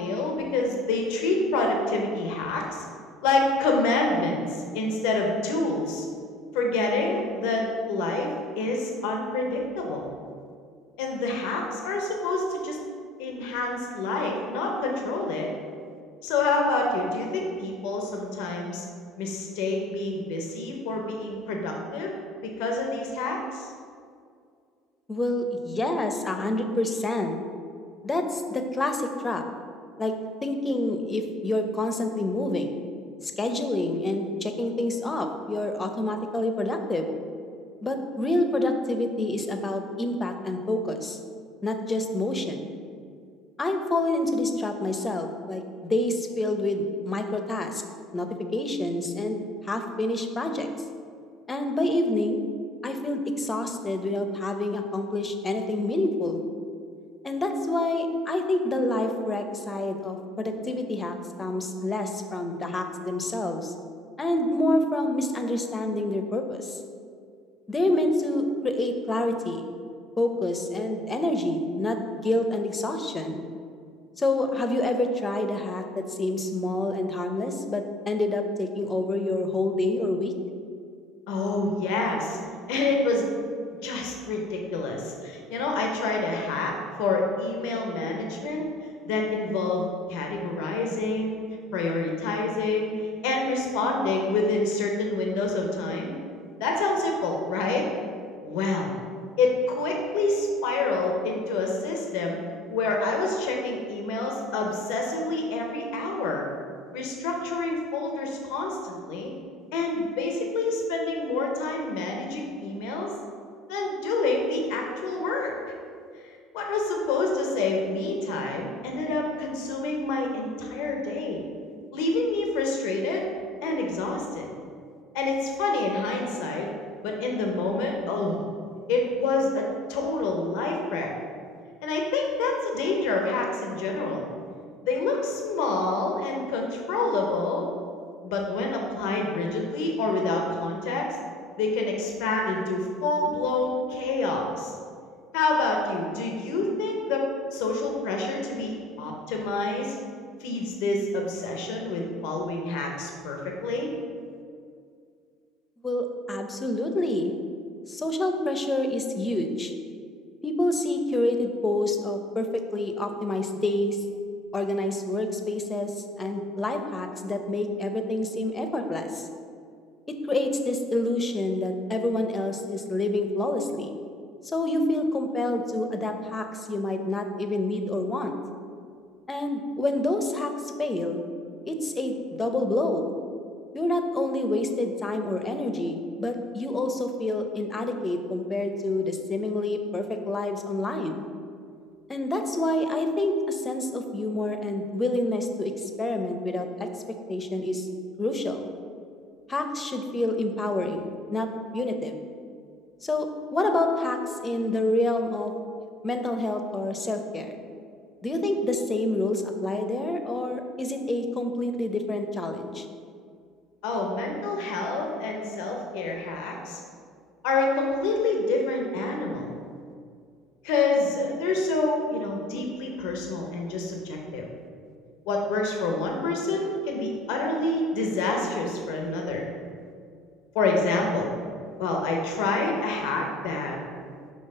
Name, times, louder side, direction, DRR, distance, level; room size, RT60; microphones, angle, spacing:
voice 1, 0.0-2.8 3.2-6.0 6.5-10.1 11.0-12.8 13.2-15.5 16.2-18.8 19.2-22.1 22.4-23.7 81.3-82.4 82.7-83.3 83.8-88.7 89.1-91.4 91.7-96.1 96.6-97.9 98.4-99.0 99.4-102.4 102.7-106.5 106.9-109.3 109.7-113.1 113.7-115.5 116.5-121.5 121.9-123.3 123.6-124.5 125.1-126.7 127.0-128.4 128.9-131.1 131.8-134.2 134.8-137.7 138.2-141.1 141.6-144.7 145.3-147.3 147.5-150.0 150.4-153.9 213.8-216.8 217.4-219.5 220.6-224.5 225.3-229.4 230.5-231.3 231.8-233.8, left 3 dB, 80° left, 2 dB, 0.7 m, -27 dB
voice 2, 25.1-27.4 28.0-29.4 30.0-30.1 30.4-32.7 33.2-37.1 37.8-41.2 41.6-42.7 43.6-47.8 48.1-48.3 48.5-50.7 51.5-52.4 52.8-56.4 57.2-63.7 64.2-66.8 67.7-69.7 70.2-73.4 74.2-80.3 155.8-157.3 157.9-159.7 160.4-164.0 164.5-169.3 170.3-174.0 174.5-178.3 179.3-180.5 180.8-181.2 181.7-183.1 183.7-191.2 192.1-196.9 197.3-197.9 198.2-198.6 199.5-201.0 201.3-202.2 203.0-205.5 206.0-207.6 208.2-212.9, left 2 dB, 25° left, 5 dB, 0.7 m, -27 dB
5.4 x 3.2 x 5.4 m, 2.2 s
hypercardioid pair, 75°, 0 cm